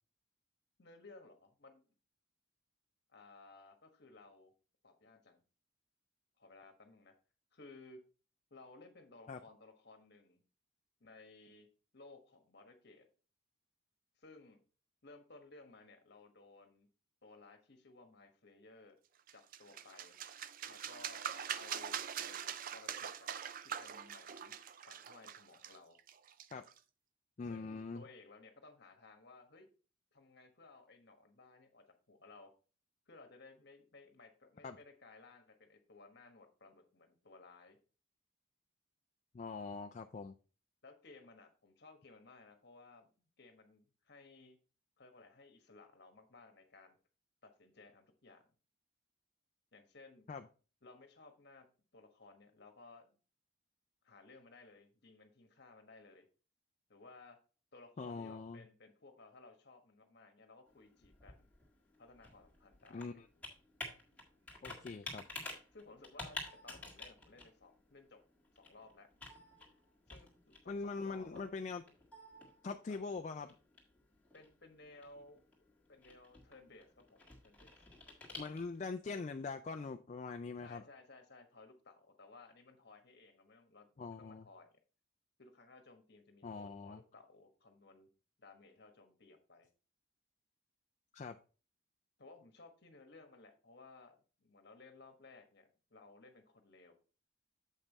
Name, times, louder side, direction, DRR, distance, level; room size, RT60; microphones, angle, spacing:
voice 1, 0.8-1.9 3.1-4.5 4.8-5.4 6.4-7.1 7.5-8.0 8.5-10.4 11.0-11.7 11.9-13.1 14.2-14.6 15.0-16.9 17.2-19.0 19.3-20.2 20.7-23.3 23.6-24.5 24.9-26.0 27.4-29.7 30.1-32.5 33.1-37.8 40.8-44.6 45.0-47.0 47.4-48.5 49.7-50.3 50.8-53.2 54.0-56.3 56.9-57.4 57.7-61.5 62.0-63.4 65.7-68.2 68.5-69.1 70.1-71.5 72.9-73.0 74.3-75.4 75.9-77.8 80.6-84.8 85.4-88.1 88.4-89.7 92.2-96.9, left 3 dB, 50° left, 6 dB, 1.3 m, -59 dB
sound 1, 19.3-26.8, right 8 dB, 40° right, 0.4 m, -43 dB
voice 2, 27.4-28.0 34.6-34.8 39.3-40.3 50.3-50.5 58.0-58.6 62.9-63.3 64.6-65.2 70.7-71.8 72.6-73.5 78.4-80.8 84.0-84.4 86.4-87.0 91.1-91.4, left 4 dB, 35° left, 5 dB, 0.3 m, -43 dB
Computer keyboard, 60.7-79.0, left 2 dB, 5° left, 1.7 m, -52 dB
7.3 x 5.5 x 4.0 m, 0.36 s
head